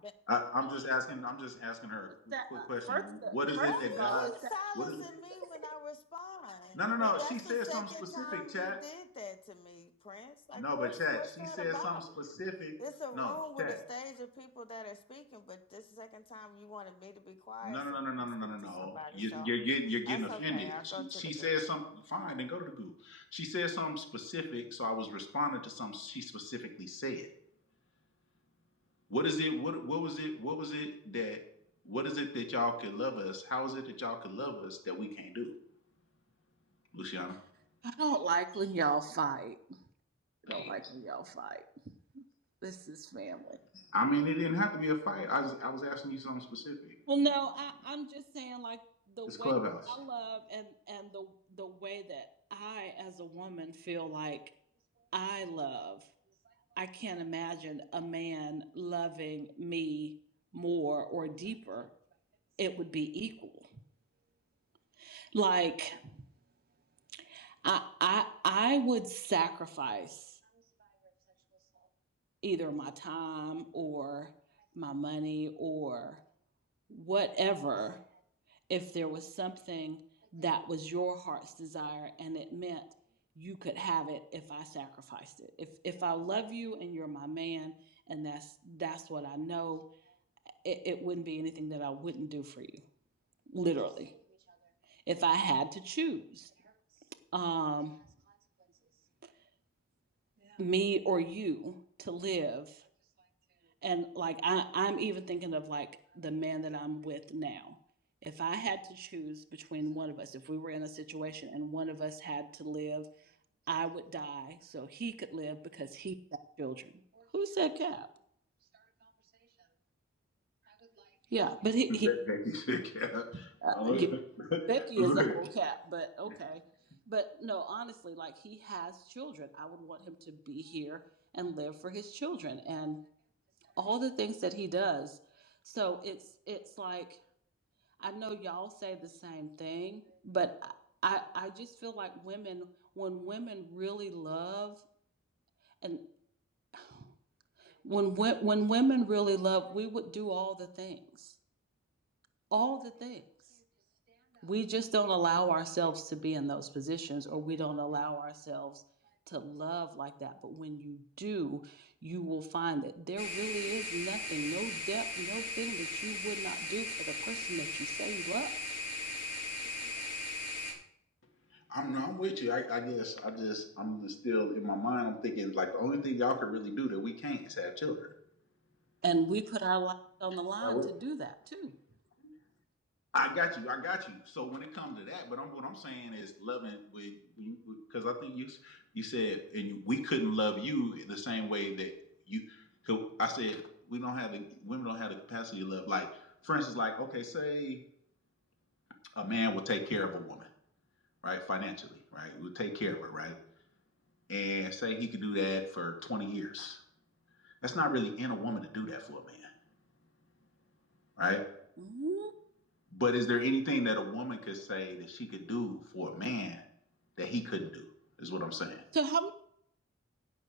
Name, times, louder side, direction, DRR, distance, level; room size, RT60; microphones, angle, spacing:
voice 1, 0.3-4.3 4.8-4.9 6.7-7.9 8.2-8.8 10.5-12.0 12.4-12.7 13.1-13.8 17.6-27.3 29.1-31.4 31.8-35.5 36.9-37.4 40.5-40.7 43.9-46.9 49.3-50.0 121.9-124.7 125.0-125.4 126.2-126.3 171.7-178.1 180.6-180.9 183.1-191.9 192.3-196.1 196.4-197.8 199.1-200.5 201.2-203.4 204.3-206.8 207.6-209.5 211.2-211.4 212.9-216.6 217.2-217.8 218.2-218.8, left 2 dB, 75° left, 4 dB, 2.0 m, -35 dB
voice 2, 2.3-3.7 4.0-4.3 37.8-39.8 40.4-42.2 42.6-43.6 47.1-48.8 49.1-49.5 49.9-54.4 55.1-56.0 56.8-60.1 60.5-61.9 62.6-63.5 65.0-66.0 67.1-70.3 72.4-74.3 74.8-76.2 76.9-78.0 78.7-80.0 80.3-82.8 83.4-87.7 88.1-89.8 90.6-92.7 93.5-94.2 95.1-96.5 97.3-97.9 100.4-102.8 103.8-105.9 106.1-107.8 108.2-113.1 113.7-116.2 116.6-118.1 119.0-119.1 120.7-122.1 123.6-124.1 124.7-126.6 127.1-131.0 131.3-133.0 133.8-135.2 135.7-136.2 136.5-137.1 138.0-140.7 141.0-142.7 143.0-144.7 145.8-146.0 146.7-147.1 147.6-151.3 152.5-153.2 154.4-158.7 159.3-168.5 169.6-170.1 179.0-179.9 180.2-181.7 211.8-212.3 218.9-219.3, right 4 dB, 50° right, 8 dB, 0.6 m, -35 dB
voice 3, 3.6-12.2 12.8-18.5 18.8-19.5 20.1-21.5, left 3 dB, 30° left, 11 dB, 0.6 m, -44 dB
sound 1, 163.2-170.7, left 2 dB, 55° left, 6.0 m, -38 dB
16.0 x 5.6 x 6.6 m, 0.67 s
head